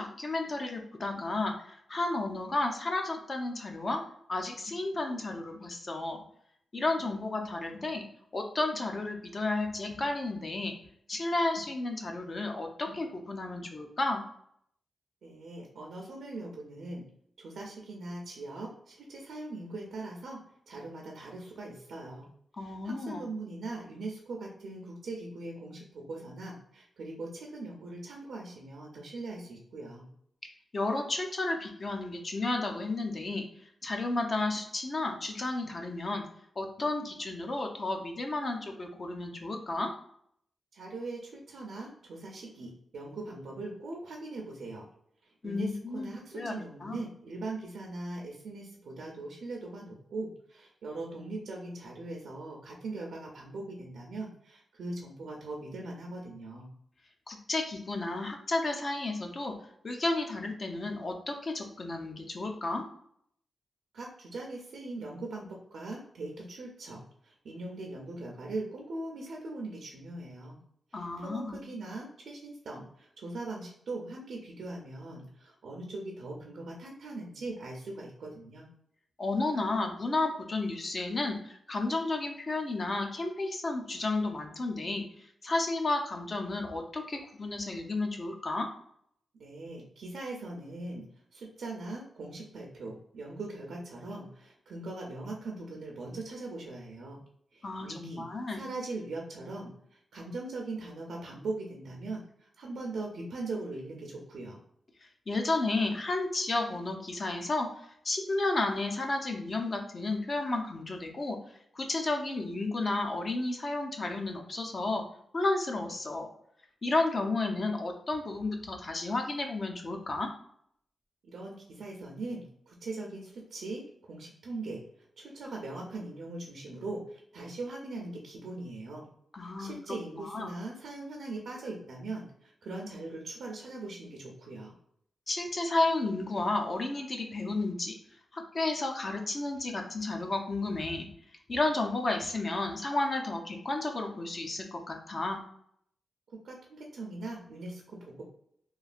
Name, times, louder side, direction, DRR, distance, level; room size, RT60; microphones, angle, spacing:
voice 1, 0.0-4.0 4.3-6.2 6.7-8.0 8.3-10.7 11.1-14.2 22.6-23.2 30.7-33.4 33.8-36.3 36.6-39.9 45.4-46.5 46.8-47.0 57.3-59.5 59.8-62.8 70.9-71.7 79.2-85.0 85.4-88.7 97.6-98.7 105.3-107.7 108.0-111.4 111.7-115.0 115.3-116.3 116.8-120.3 129.3-129.7 130.2-130.5 135.3-137.9 138.3-141.1 141.5-145.4, left 2 dB, 40° left, 3 dB, 0.5 m, -32 dB
voice 2, 15.2-17.0 17.4-22.3 22.6-30.1 40.7-44.9 45.4-56.7 63.9-70.6 70.9-78.7 89.4-91.0 91.3-97.2 97.5-104.6 121.2-124.8 125.2-129.1 129.4-134.7 146.4-148.2, right 2 dB, 75° right, -1 dB, 0.6 m, -41 dB
3.1 x 2.3 x 2.4 m, 0.68 s
wide cardioid pair, 115°, 0 cm